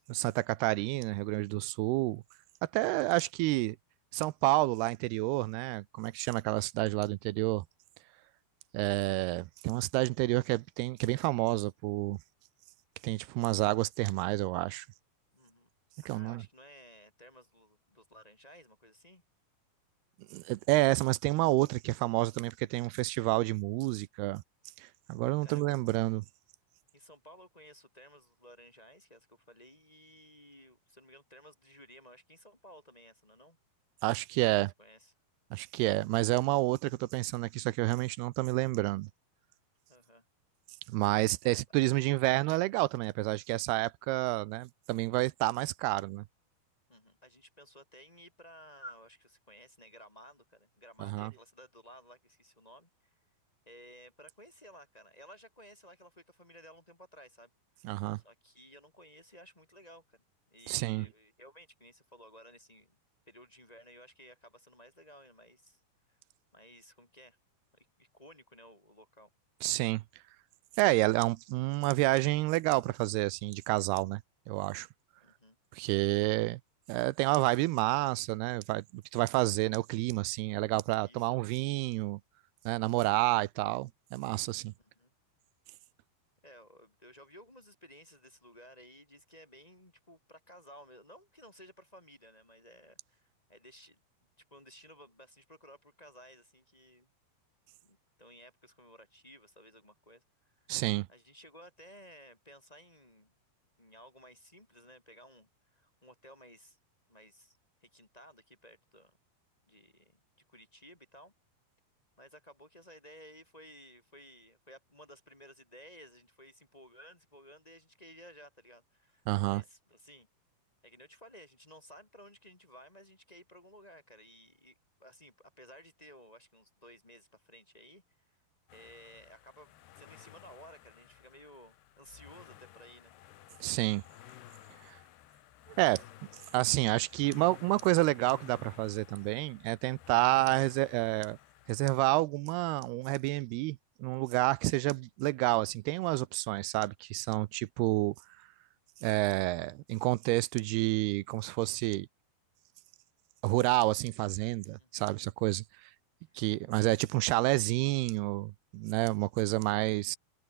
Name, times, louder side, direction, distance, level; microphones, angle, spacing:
voice 1, 0.1-2.2 2.7-3.8 4.1-7.7 8.7-12.2 13.0-14.9 16.1-16.4 20.3-24.4 24.8-26.3 34.0-34.7 35.5-39.1 40.9-46.2 51.0-51.3 57.8-58.2 60.7-61.1 69.6-70.0 70.8-74.2 74.5-74.9 75.7-76.6 76.9-82.2 82.7-84.7 100.7-101.1 119.3-119.6 133.6-134.0 134.9-135.0 135.8-136.0 136.5-141.4 141.7-148.2 149.0-152.1 153.4-155.6 156.4-160.2, right 20 dB, 90° right, 2.7 m, -29 dB
voice 2, 15.3-15.7 16.1-19.2 25.4-25.6 26.9-33.6 34.4-35.1 39.9-40.2 41.4-41.6 46.9-53.2 53.7-57.5 57.8-57.9 58.1-60.2 60.5-63.0 63.3-65.8 66.1-66.2 66.5-67.4 67.7-69.3 75.2-75.6 81.0-81.6 84.8-85.1 86.4-94.0 94.5-97.1 97.8-100.7 101.1-103.3 103.8-106.8 107.1-109.2 109.7-110.2 110.5-111.3 112.2-120.3 120.8-124.7 125.0-128.4 128.7-133.1 154.8-155.1 156.2-156.4, equal, 15° left, 1.8 m, -56 dB
sound 1, 128.7-141.9, left 13 dB, 90° left, 3.6 m, -55 dB
omnidirectional pair, 4.6 m